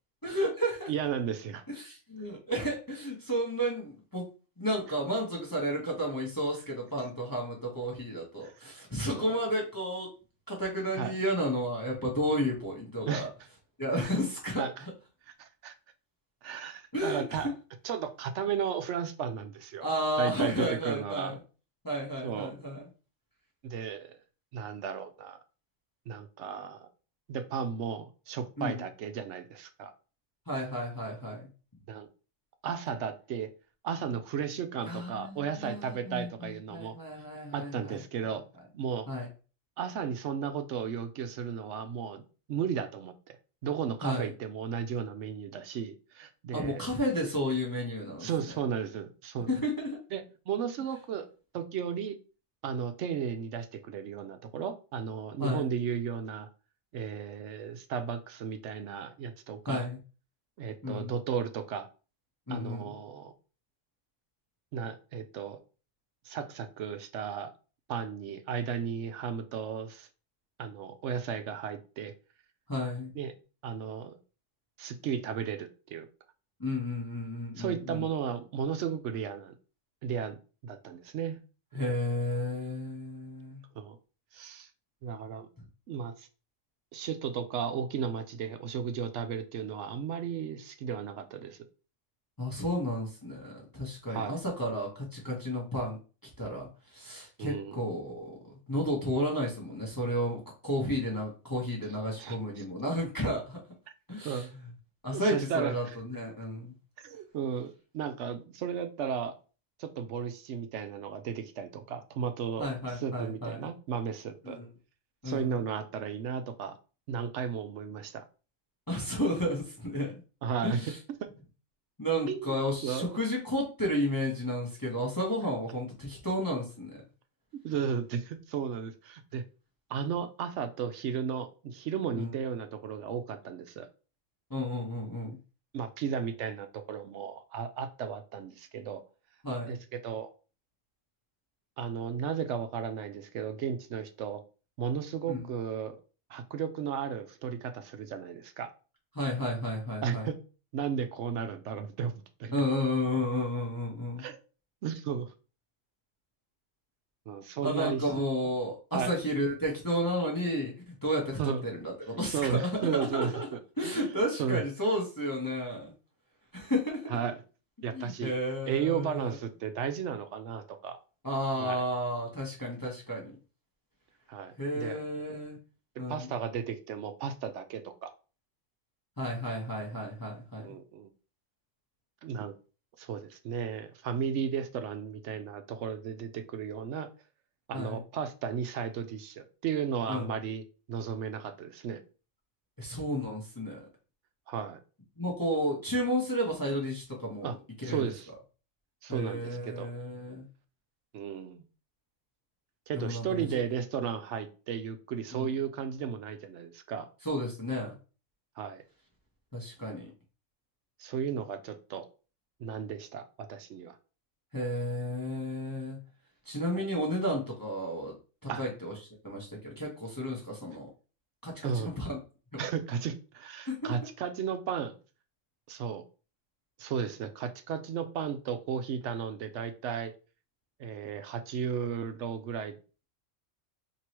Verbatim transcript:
嫌なんですよ。そんな僕なんか満足される方もいそうですけど、パンとハムとコーヒーだとそこまでこうかたくなに嫌なのはやっぱどういうポイントが嫌なんですか？だからたちょっと固めのフランスパンなんですよ。大ああー、はいはい体出てくるのは。はいはいはいはいはいそはい。う。で、なんだろうな。なんか、で、パンもしょっぱいだうん。けじゃないですか。はいはいはいはい。なん朝だって、朝のフレッシュ感とか、お野菜食べあたいとかいうのもあ、はいはいあったんではいはいはいすけど、もうはいはいはいはい。はい。朝にそんなことを要求するのはもう無理だと思って。どこのカフェ行っはい。ても同じようなメニューだし、あ、もうで、カフェでそういうメニューなんでそう、そうすね。なんです。そうなんです。で、ものすごく時折、あの、丁寧に出してくれるようなところ、あの、日はい。本でいうような、えースターバックスみたいなやつとか、はい。えっと、ドうん。トールとか、あうんうん。の、な、えっと、サクサクしたパンに、間にハムと、すあの、お野菜が入って、はい。ね、あの、すっきり食べれるっていうか、うんうんうんそういったもうんのはものすごくレアな、レアだったんですね。うん。へえ。そう。だから、まあ、首都とか大きな町でお食事を食べるっていうのはあんまり好きではなかったです。あ、そうなんすね。確かにはい。朝からカチカチのパン来たら結うん。構喉通らないですもんね。それをコーヒーでな、コーヒーで流し込むにもなんか そう。朝一それそしたら、だとね、うん。うん、なんか、それだったら、ちょっとボルシチみたいなのが出てきたりとか、トマトスーはいはいはプみたいいはい。な豆スープ、うん。うそういうのん。があったらいいなとか、何回も思いました。あ、そうなんですね。はい。なんかそう食事凝ってるイメージなんですけど、朝ごはんはほんと適当なんですね。そうで、そうなんです。で、あの朝と昼の、昼も似たうん。ようなところが多かったんです。うんうんうんうん。まあ、ピザみたいなところもあ、あったはあったんですけど、ではい。すけど、あの、なぜかわからないですけど、現地の人、ものすごうん。く迫力のある太り方するじゃないですか。はいはいはいはいはい。なんでこうなるんだろうって思って。うんうんうんうんうんうんうんうん。そう、うん、そあ、んななんかにし、もう、朝はい、昼適当なのに、どうやって太っそう、てるんだってことですか？ そう、そう、そう、確かにそう、そうっすよね。はい。やっぱへし、栄養バランスっえ。て大事なのかなとか、はい、ああ、確かに確かに。はい。へで、え。で、パスタうん。が出てきてもパスタだけとか、はいはいはいはいはいはい。うん、うん、なん、そうですね。ファミリーレストランみたいなところで出てくるような、あの、はい。パスタにサイドディッシュっていうのはあんまうん。り望めなかったですね。え、そうなんすね。はい。もうこう、注文すればサイドディッシュとかあ、もいけるんですか？そうです。へそうなんですけど。え。うん。けど、でもなんかめちゃ、一人でレストラン入ってゆっくりそういうん。う感じでもないじゃないですか。そうですね。はい。確かに。そういうのがちょっと難でした、私には。へえ。ちなみにお値段とかは高あ、いっておっしゃってましたけど、結構するんですかその、カチカチのうん。パンを。カチ、カチカチのパン。そう。そうですね。カチカチのパンとコーヒー頼んで、だいたい、えー、はちユーロぐらい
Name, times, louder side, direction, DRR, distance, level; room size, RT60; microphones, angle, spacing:
voice 1, 0.2-0.9 1.7-4.2 4.6-10.1 10.5-13.3 13.8-14.7 16.9-17.5 19.8-21.4 21.8-22.9 28.6-28.8 30.5-31.5 34.8-38.0 39.1-39.3 44.0-44.3 46.5-48.3 49.5-50.0 55.4-55.7 59.7-60.0 60.8-61.1 62.5-62.9 72.7-73.1 76.6-78.0 81.7-83.6 92.4-96.0 96.4-98.4 98.7-103.6 104.1-104.4 105.0-106.7 112.6-113.7 114.4-114.7 115.2-115.6 118.9-120.2 120.6-121.0 122.0-126.9 132.1-132.4 134.5-135.4 139.4-139.7 145.3-145.5 149.1-150.3 152.5-154.3 157.6-163.5 163.8-165.9 166.5-167.2 167.9-169.3 171.2-173.3 174.6-175.6 176.0-176.3 179.2-180.7 187.7-188.0 190.1-190.3 192.8-193.8 195.2-198.1 199.1-200.5 202.9-203.5 205.3-205.5 207.2-207.9 209.5-210.1 214.5-216.0 216.4-218.1 218.4-218.9 219.2-220.9 221.4-222.2 222.5-222.6 223.6-224.0, equal, 20° left, -3 dB, 0.9 m, -32 dB
voice 2, 0.9-1.6 8.4-8.5 9.1-9.3 11.0-11.1 13.1-13.3 14.0-14.1 14.6-14.8 15.4-15.7 16.4-17.5 17.8-19.9 20.2-21.4 22.2-22.6 23.6-24.2 24.5-25.4 26.1-26.9 27.3-29.9 31.9-32.1 32.6-33.5 33.8-37.0 37.5-38.4 38.7-39.1 39.8-42.2 42.5-43.4 43.6-46.9 48.2-49.5 50.1-51.3 51.5-52.2 52.6-56.5 56.9-59.9 60.6-61.9 62.5-63.3 64.7-65.6 66.2-67.5 67.9-70.1 70.6-72.1 73.1-73.3 73.6-74.2 74.8-76.1 77.6-79.5 80.0-80.3 80.6-81.4 81.7-81.8 83.8-84.0 84.3-84.7 85.0-85.5 85.9-86.3 86.9-91.6 94.1-94.4 97.4-97.8 102.2-102.6 104.2-104.5 105.1-106.0 107.0-109.3 109.8-114.6 115.2-116.8 117.1-118.2 120.4-120.9 122.3-122.6 122.8-123.2 127.6-129.4 129.9-133.9 135.7-139.0 139.7-140.3 141.8-144.4 144.8-146.0 146.3-148.7 150.0-150.4 150.7-152.6 154.2-154.4 154.8-155.3 157.3-158.0 158.9-159.1 161.4-161.6 162.3-164.6 167.1-167.4 167.8-168.3 168.7-171.0 171.6-171.8 174.3-175.0 176.1-178.1 180.6-181.1 182.2-182.5 183.0-187.1 187.7-192.0 194.5-194.8 197.4-197.6 197.8-198.3 199.0-199.9 201.1-201.7 202.9-207.1 208.6-208.8 209.9-210.0 211.0-212.1 212.6-214.0 216.8-216.9 218.5-218.6 221.6-221.9 222.6-224.9 225.7-226.0 226.8-230.1 230.8-232.7, right 7 dB, 70° right, 9 dB, 0.9 m, -34 dB
4.7 x 2.9 x 2.9 m, 0.34 s
omnidirectional pair, 1.3 m